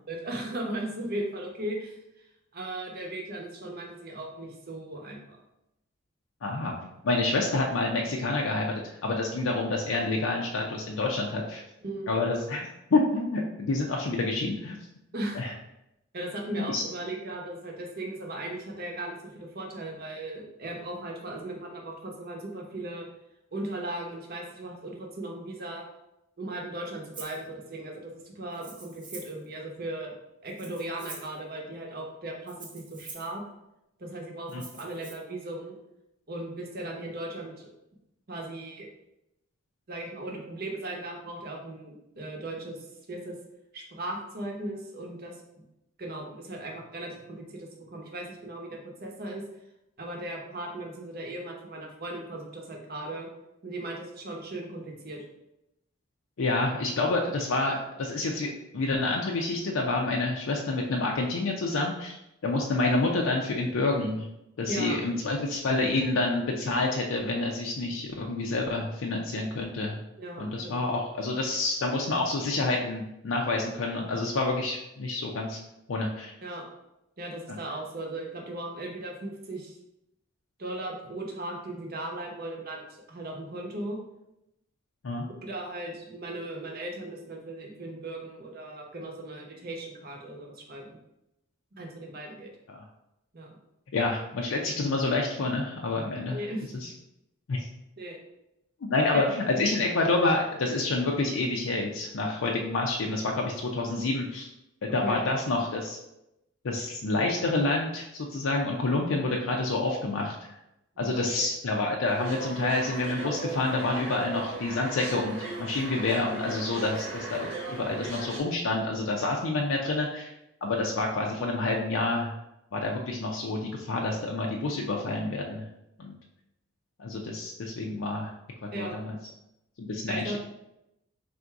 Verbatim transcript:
Aber ist auf jeden Fall okay. Äh, der Weg dann ist schon meinte sie auch nicht so einfach. Ah, meine Schwester hat mal 'n Mexikaner geheiratet, aber das ging darum, dass er 'n legalen Status in Deutschland hat. Mhm. Aber das die sind auch schon wieder geschieden. Ja, das hatten wir auch Ich überlegt gehabt, dass es halt deswegen ist, aber eigentlich hat er ja gar nicht so viele Vorteile, weil er braucht halt tro also mein Partner braucht trotzdem halt super viele Unterlagen und ich weiß nicht, macht und trotzdem noch 'n Visa, um halt in Deutschland zu bleiben, so deswegen. Also, das ist super kompliziert irgendwie, also für Ecuadorianer grade, weil die halt auch der Pass ist nicht so stark. Das heißt, die brauchen Mhm. fast für alle Länder 'n Visum und bis der dann hier in Deutschland quasi, sage ich mal, ohne Probleme sein darf, braucht er auch 'n, äh, deutsches, wie heißt das, Sprachzeugnis und das genau, ist halt einfach relativ kompliziert, das zu bekommen. Ich weiß nicht genau, wie der Prozess da ist, aber der Partner beziehungsweise der Ehemann von meiner Freundin versucht das halt grade und die meint, das ist schon schön kompliziert. Ja, ich glaube, das war das ist jetzt wi wieder 'ne andere Geschichte. Da war meine Schwester mit 'nem Argentinier zusammen. Da musste meine Mutter dann für ihn bürgen, dass sie Ja. im Zweifelsfalle ihn dann bezahlt hätte, wenn er sich nicht irgendwie selber finanzieren könnte. Ja, Und das ja. war auch also das da muss man auch so Sicherheiten nachweisen können. Also, es war wirklich nicht so ganz ohne. Ja. Ja, das ist Ja. da auch so. Also, ich glaube, die brauchen entweder fünfzig Dollar pro Tag, den sie da bleiben wollen im Land, halt aufm Konto Mhm. oder halt meine meine Eltern müssen dann für den für ihn bürgen oder genau so 'ne Invitation Card oder so was schreiben. Eins von den beiden geht. Ja. Ja. Ja, man stellt sich das immer so leicht vor, ne, aber am Ende Ne. ist es Ne. Nein, aber Ja. als ich in Ecuador war, das ist schon wirklich ewig her jetzt nach heutigen Maßstäben, das war, glaube ich, zweitausendsieben, äh, da war Okay. das noch das das leichtere Land sozusagen und Kolumbien wurde grade so aufgemacht. Also, das da war da haben wir zum Teil sind wir mit dem Bus gefahren, da waren überall noch die Sandsäcke und Maschinengewehr und also so, dass dass da überall das noch so rumstand. Also, da saß niemand mehr drinnen, aber das war quasi vor 'nem halben Jahr war da wirklich noch so die Gefahr, dass da immer die Busse überfallen werden. Und also des deswegen war Ecuador Ja. damals so 'n bisschen Ja, ich glaube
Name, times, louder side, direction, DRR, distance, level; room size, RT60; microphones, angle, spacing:
voice 1, 0.1-2.0 2.5-5.4 11.8-12.1 15.1-15.4 16.1-23.1 23.5-25.9 26.4-30.1 30.4-33.4 34.0-35.8 36.3-37.7 38.3-38.9 39.9-42.8 43.1-43.4 43.7-45.6 46.0-49.4 50.0-53.3 53.6-55.2 64.7-65.0 70.2-70.9 76.4-76.6 77.2-79.8 80.6-84.0 85.4-91.0 91.7-92.5 93.3-93.5 96.3-96.7 98.0-98.2 104.9-105.2 111.1-111.5 116.7-116.8 128.7-129.0 130.1-130.4, right 1 dB, 50° right, 0 dB, 0.8 m, -37 dB
voice 2, 6.4-6.8 7.0-11.6 12.1-14.8 15.4-15.5 16.5-16.8 34.5-34.6 56.4-64.3 64.6-70.0 70.4-75.6 75.9-76.3 85.0-85.3 92.7-92.8 93.9-96.4 97.5-97.7 98.9-104.5 104.8-106.0 106.6-110.5 111.0-120.3 120.6-122.3 122.7-125.7 126.0-126.1 127.0-128.3 128.7-129.1 129.8-130.4, left 2 dB, 85° left, 0 dB, 0.5 m, -28 dB
Rattle (instrument), 27.1-27.4 28.5-29.4 30.5-31.4 32.5-33.3 34.5-35.1, right 4 dB, 25° right, 0.6 m, -45 dB
sound 1, 112.0-118.4, right 2 dB, 80° right, 1.3 m, -37 dB
3.4 x 2.6 x 4.5 m, 0.87 s
head